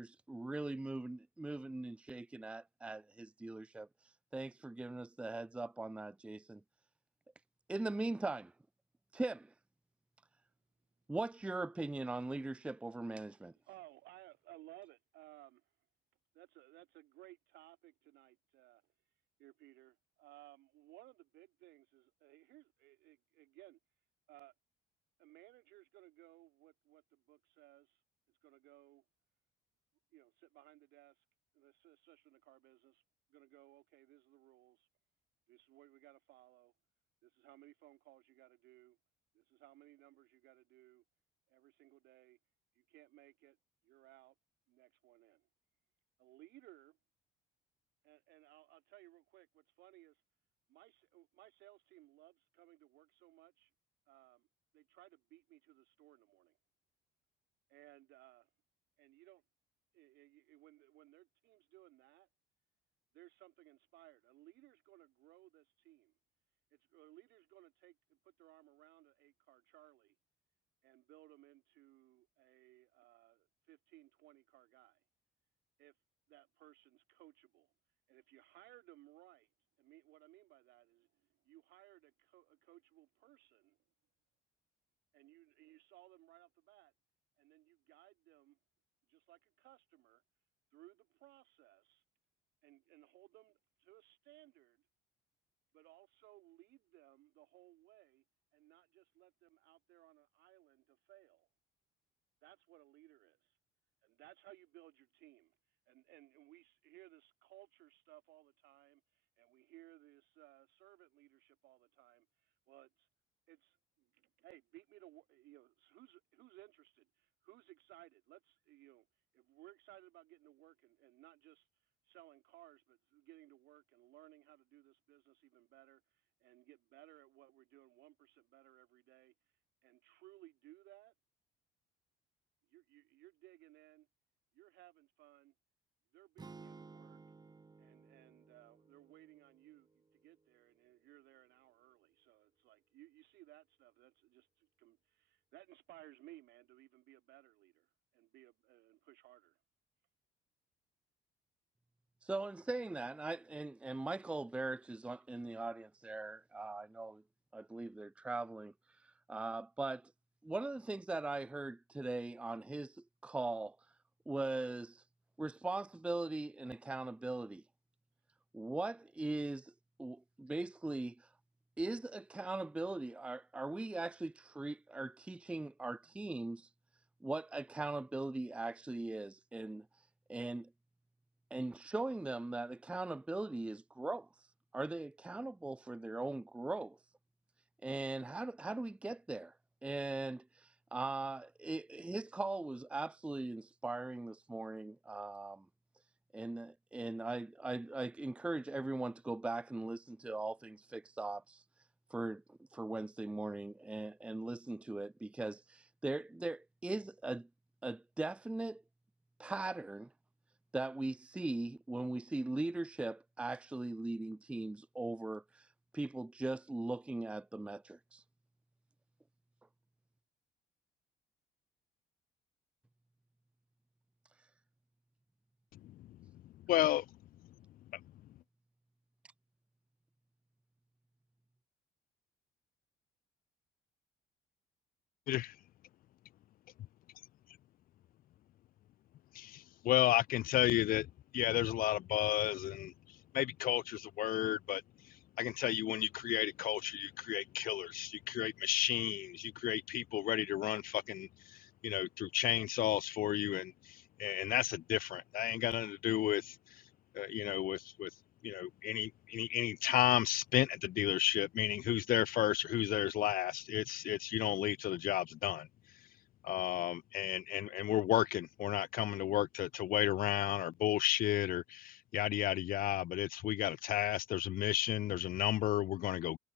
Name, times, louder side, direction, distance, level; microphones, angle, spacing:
voice 1, 0.0-3.9 4.3-6.6 7.7-8.5 9.1-9.5 11.1-13.5 152.2-157.2 157.5-158.7 159.3-160.1 160.4-163.0 163.2-163.8 164.3-165.0 165.4-167.6 168.5-169.7 170.0-171.3 171.8-176.7 177.2-179.9 180.3-180.7 181.5-184.3 184.7-187.0 187.8-189.5 189.8-195.7 196.3-201.6 202.1-207.5 207.8-208.8 209.4-210.1 210.7-215.7 215.9-218.2, right 2 dB, 5° right, 0.4 m, -40 dB
voice 2, 13.1-15.7 16.3-18.8 19.4-23.8 24.3-24.5 25.2-28.0 28.3-29.0 30.1-31.2 31.5-33.0 33.3-34.9 35.5-36.7 37.2-39.0 39.3-41.0 41.5-42.4 42.7-43.6 43.8-44.3 44.7-45.5 46.2-47.0 48.0-50.2 50.7-53.7 54.1-54.5 54.7-56.6 57.7-58.5 59.0-59.4 59.9-62.3 63.1-66.1 66.7-70.1 70.8-75.0 75.8-75.9 76.3-77.7 78.1-79.5 79.8-83.8 85.1-86.9 87.4-88.6 89.1-90.2 90.7-92.0 92.6-94.8 95.7-98.2 98.5-101.5 102.4-103.5 104.0-105.6 105.9-113.1 113.5-119.1 119.3-121.7 122.1-126.0 126.4-129.3 129.8-131.1 132.7-134.1 134.5-135.5 136.1-137.2 137.8-149.6, right 17 dB, 80° right, 5.2 m, -61 dB
sound 1, 136.4-140.5, right 4 dB, 25° right, 7.4 m, -57 dB
voice 3, 225.7-226.1 226.4-227.1 227.9-228.0 235.3-235.6 239.3-244.8 245.4-256.8 257.1-258.1 258.4-265.7 266.4-276.4, left 14 dB, 60° left, 0.5 m, -33 dB
cardioid pair, 110°, 17 cm